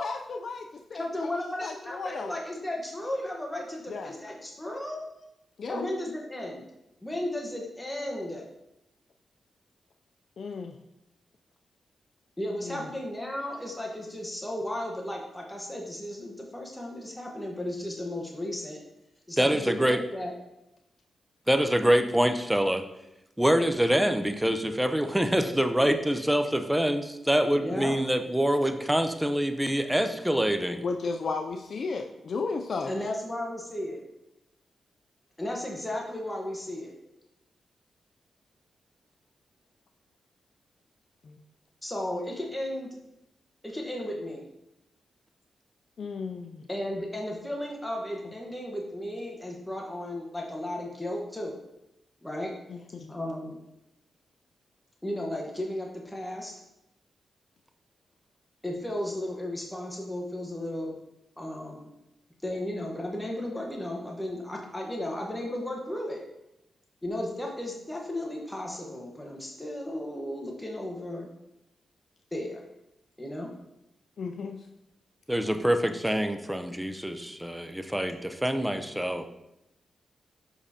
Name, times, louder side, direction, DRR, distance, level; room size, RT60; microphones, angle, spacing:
voice 1, 0.0-2.3 3.9-4.1 5.6-5.8 10.4-10.8 12.6-12.9 30.8-32.9 41.2-41.4 46.0-46.6 48.2-48.3 52.7-53.1 74.2-74.7, left 4 dB, 65° left, 4 dB, 0.4 m, -34 dB
voice 2, 0.9-5.0 5.7-6.7 7.0-8.4 12.4-18.8 19.3-20.3 27.5-28.0 32.9-34.0 35.4-37.0 41.8-43.0 43.6-44.4 46.7-51.6 52.2-52.5 53.1-53.6 55.0-56.5 58.6-61.0 61.4-61.9 62.4-66.2 67.0-71.3 72.3-72.6 73.2-73.5, left 1 dB, 10° left, -1 dB, 1.2 m, -34 dB
voice 3, 19.4-20.0 21.5-22.8 23.4-30.8 75.3-79.2, equal, 5° right, 7 dB, 0.6 m, -25 dB
7.1 x 4.9 x 2.8 m, 0.88 s
cardioid pair, 65°, 0 cm